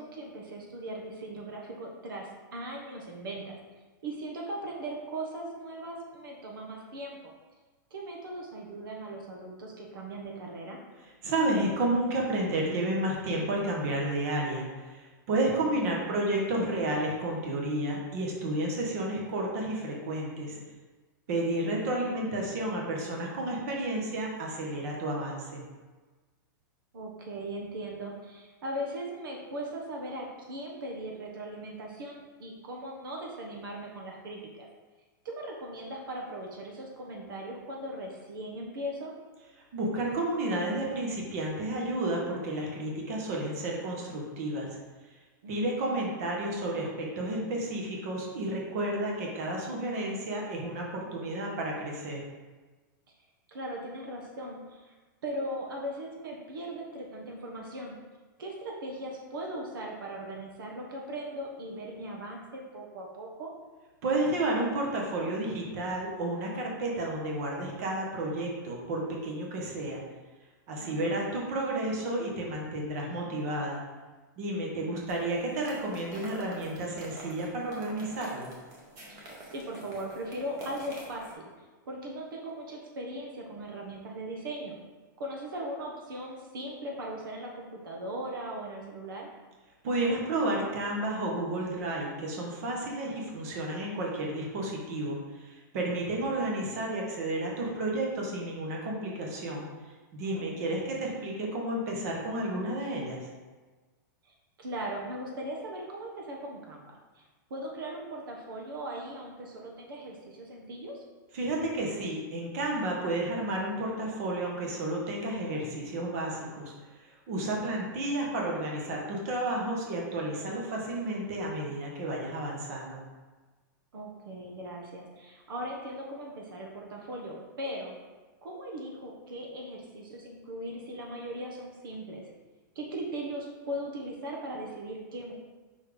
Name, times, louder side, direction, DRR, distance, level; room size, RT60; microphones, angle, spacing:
voice 1, 0.0-3.6 4.0-7.2 7.9-10.8 15.9-16.1 21.6-22.2 26.9-34.7 35.2-39.1 45.4-45.8 53.5-54.9 55.2-57.9 58.4-63.5 70.8-71.2 74.8-75.1 79.1-84.8 85.2-89.3 95.9-96.4 100.2-100.6 104.2-111.0 117.4-117.8 123.9-127.9 128.4-132.3 132.7-135.3, right 1 dB, 85° right, 0 dB, 1.3 m, -39 dB
voice 2, 11.2-20.6 21.3-25.6 39.7-44.7 45.5-52.2 64.0-70.0 70.7-73.8 74.4-78.5 89.8-99.6 100.1-103.2 111.3-123.0, right 1 dB, 50° right, -1 dB, 1.5 m, -31 dB
sound 1, 75.1-81.3, right 1 dB, 30° right, 1.4 m, -47 dB
5.5 x 4.4 x 5.2 m, 1.3 s
supercardioid pair, 160°, 11 cm